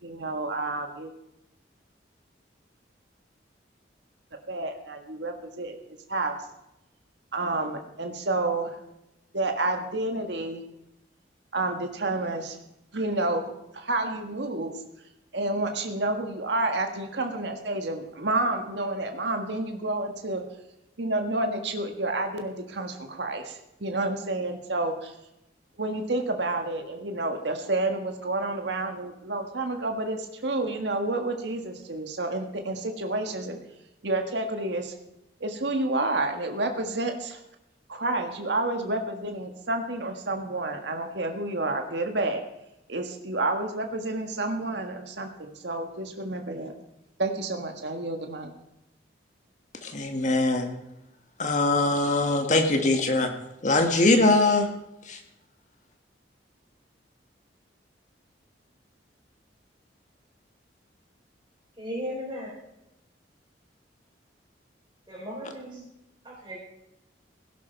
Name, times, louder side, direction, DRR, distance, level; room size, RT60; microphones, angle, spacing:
voice 1, 0.0-1.1 4.5-5.8 6.1-6.3 7.3-8.7 9.3-10.6 11.5-12.6 12.9-13.4 13.7-14.8 15.3-20.4 21.0-25.1 25.8-33.6 34.0-34.9 35.4-37.4 37.9-42.4 42.9-46.7 47.2-48.5, right 2 dB, 70° right, 4 dB, 1.6 m, -29 dB
voice 2, 49.8-50.7 51.4-53.3 53.6-54.7 55.1-55.2, left 2 dB, 40° left, 5 dB, 1.8 m, -22 dB
voice 3, 61.8-62.5 65.1-65.8 66.2-66.6, equal, 25° right, -8 dB, 5.5 m, -36 dB
17.0 x 11.0 x 4.6 m, 0.87 s
head